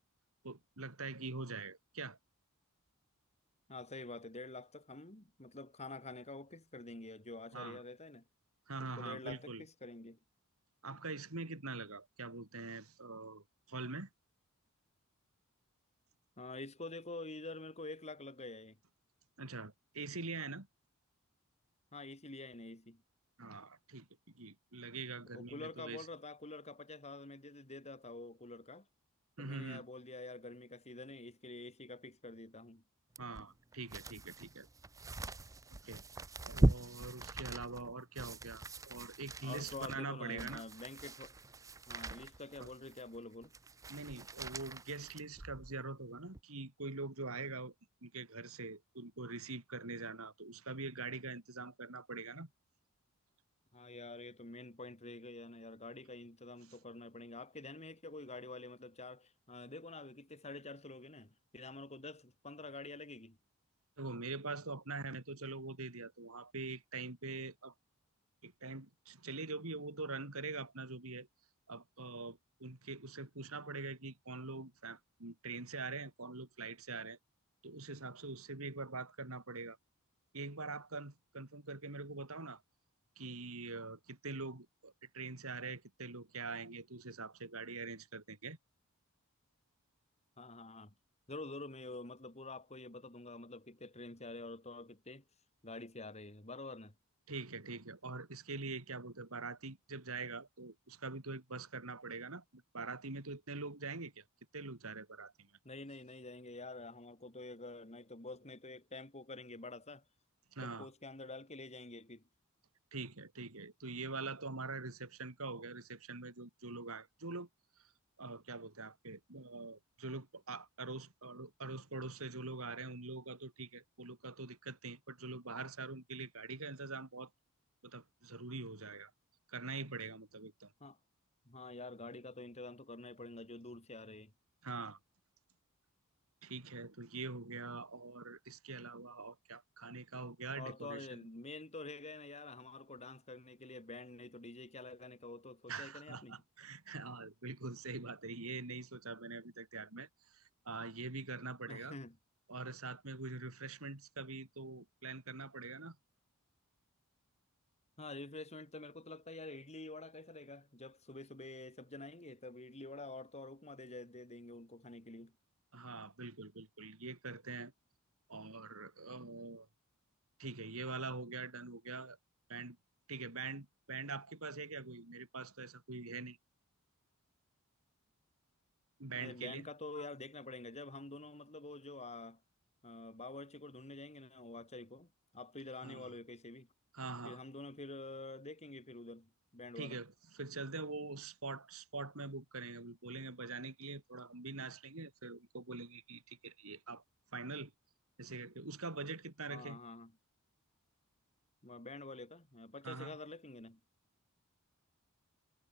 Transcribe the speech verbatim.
तो लगता है कि हो जाएगा क्या? हाँ सही बात है, डेढ़ लाख तक हम मतलब खाना खाने का वो फिक्स कर देंगे, जो आचार्य हाँ रहता है ना, हाँ हाँ उसको हाँ डेढ़ लाख तक बिल्कुल। फिक्स करेंगे। आपका इसमें कितना लगा, क्या बोलते हैं, हॉल में? हाँ इसको देखो, इधर मेरे को एक लाख लग गया है। अच्छा, एसी लिया है ना? हाँ एसी लिया है ना, एसी। हाँ ठीक है, क्योंकि लगेगा वो गर्मी में कूलर तो का बोल वैसे। रहा था, कूलर का पचास हजार में दे देता था वो कूलर का। पर हम्म हम्म मैंने यार हम्म। बोल दिया, यार गर्मी का सीजन है, इसके लिए एसी का फिक्स कर देता हूँ। हाँ ठीक है ठीक है ठीक है। ओके। और उसके अलावा और क्या हो गया? और एक और लिस्ट तो और बनाना देखो पड़ेगा ना? ना, ब्लैंकेट। हाँ लिस्ट का क्या बोल रहे, क्या बोलो बोलो। नहीं नहीं, वो गेस्ट लिस्ट का भी जरूरत होगा ना, कि कोई लोग जो आएगा उनके घर से, उनको रिसीव करने जाना, तो उसका भी एक गाड़ी का इंतजाम करना पड़ेगा ना? हाँ यार ये तो मेन पॉइंट रह गया ना यार, गाड़ी का इंतजाम तो करना ही पड़ेगा। आपके ध्यान में है क्या कोई गाड़ी वाले, मतलब चार अ, देखो ना अभी कितने साढ़े चार सौ लोग हैं ना, फिर हमारे को दस पंद्रह गाड़ियाँ लगेगी। देखो मेरे पास तो अपना है, मैं तो चलो वो दे दिया, तो वहाँ पे एक टाइम पे, अब एक टाइम, चलिए जो भी है वो तो रन करेगा अपना जो भी है। अब अ, उनके उससे पूछना पड़ेगा कि कौन लोग ट्रेन से आ रहे हैं, कौन लोग फ्लाइट से आ रहे हैं, तो उस हिसाब से उससे भी एक बार बात करना पड़ेगा। एक बार आप कंफर्म करके मेरे को बताओ ना कि अ, कितने लोग ट्रेन से आ रहे हैं, कितने लोग क्या आएंगे, तो उस हिसाब से गाड़ी अरेंज कर देंगे। हाँ हाँ हाँ, जरूर जरूर, मैं अ, मतलब पूरा आपको ये बता दूंगा, मतलब कितने ट्रेन से आ रहे हैं और तो और कितने गाड़ी से आ रहे हैं, बराबर ना। ठीक है ठीक है। और इसके लिए क्या बोलते हैं, बाराती जब जाएगा तो उसका भी तो एक बस करना पड़ेगा ना? बाराती में तो इतने लोग जाएंगे क्या? कितने लोग जा रहे हैं बाराती में? नहीं नहीं नहीं जाएंगे यार, हमारे को तो एक अ, नहीं तो बस, नहीं तो एक टेम्पो करेंगे बड़ा सा, सबको हाँ उसके अंदर डाल के ले जाएंगे फिर। ठीक है ठीक है। तो ये वाला तो हमारा रिसेप्शन का हो गया। रिसेप्शन में जो जो लोग आए, जो लोग अ, क्या बोलते हैं आपके, अ, जो लोग आ- अड़ोस अड़ो- अड़ोस पड़ोस से जो लोग आ रहे हैं, उन लोगों का तो ठीक है, वो लोग का तो दिक्कत नहीं है, बट जो लोग बाहर से आ रहे हैं उनके लिए गाड़ी का इंतजाम बहुत, मतलब जरूरी हो जाएगा, करना ही पड़ेगा, मतलब एकदम। हाँ हाँ यार, गाड़ी का तो इंतजाम तो करना ही पड़ेगा, जो दूर से आ रहे हैं। हाँ ठीक है, तो ये हो गया। और इसके अलावा और क्या, खाने का हो गया, और तो और डेकोरेशन। मेन तो रह गए ना यार, हमारे को डांस करने के लिए बैंड नहीं तो डीजे क्या लगाने का, वो तो सोचा है कि नहीं आपने। हाँ बिल्कुल सही बात है, ये नहीं सोचा मैंने अभी तक ध्यान में। आ, ये भी करना पड़ेगा। और साथ में कुछ रिफ्रेशमेंट्स का भी तो प्लान करना पड़ेगा ना? हाँ रिफ्रेशमेंट तो मेरे को तो लगता है यार, इडली वड़ा कैसा रहेगा, जब सुबह सुबह सब जन आएंगे तब इडली वड़ा और तो और उपमा दे जाए दे देंगे उनको खाने के लिए। हाँ बिल्कुल बिल्कुल, ये करते हैं। और अ, ठीक है, ये वाला हो गया, डन हो गया। बैंड, ठीक है। बैंड बैंड आपके पास है क्या कोई? मेरे पास तो ऐसा कोई है नहीं बैंड नहीं के लिए। बैंड का तो यार देखना पड़ेगा, जब हम दोनों मतलब वो जो आ, आ, बावर्ची को ढूंढने जाएंगे ना वो आचार्य को, आप तो इधर आने हाँ वाले हो कैसे भी, हाँ फिर हाँ हम दोनों फिर आ, देखेंगे फिर उधर बैंड ठीक वाला। है, फिर चलते हैं, वो स्पॉट स्पॉट में बुक करेंगे, वो बोलेंगे बजाने के लिए, थोड़ा हम भी नाच लेंगे, फिर उनको बोलेंगे कि ठीक है ये आप फाइनल, ऐसे करके। उसका बजट कितना हाँ रखें? हाँ हाँ, बैंड वाले का हाँ, हाँ पचास एक हाँ हजार लगेंगे ना।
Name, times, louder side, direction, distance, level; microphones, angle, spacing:
voice 1, 0.4-2.2 7.5-7.8 8.7-9.6 10.8-14.1 19.4-20.7 23.4-24.1 24.3-26.1 29.4-29.8 33.2-34.7 35.7-36.0 36.4-40.6 42.1-42.2 42.6-42.7 43.9-47.7 48.0-52.5 64.0-67.7 68.4-71.3 71.7-77.2 77.6-79.8 80.3-82.6 83.2-88.6 97.3-104.2 104.5-105.5 110.5-110.9 112.9-117.5 118.2-127.3 127.8-129.1 129.5-130.7 134.6-135.0 136.4-141.3 145.7-152.0 152.5-156.0 165.7-167.7 168.3-169.7 170.4-172.2 172.5-172.8 173.1-176.4 179.0-179.7 185.8-186.1 186.9-187.4 189.8-197.0 197.3-197.7 198.2-199.8 202.8-203.2, right 3 dB, 75° right, 2.9 m, -44 dB
voice 2, 3.7-8.2 8.8-10.2 16.4-18.8 21.9-23.0 25.3-28.9 29.4-32.8 39.4-41.5 41.9-43.5 53.7-63.4 90.4-90.9 91.3-95.2 95.6-96.9 105.6-110.0 110.6-112.2 130.8-131.0 131.4-134.3 140.6-146.3 151.7-152.2 158.0-165.3 179.1-182.4 182.8-185.1 185.3-186.7 187.2-190.0 199.5-200.1 201.6-203.8, left 2 dB, 30° left, 3.2 m, -48 dB
sound 1, 33.2-45.8 46.3-46.4, right 2 dB, 15° right, 0.5 m, -40 dB
head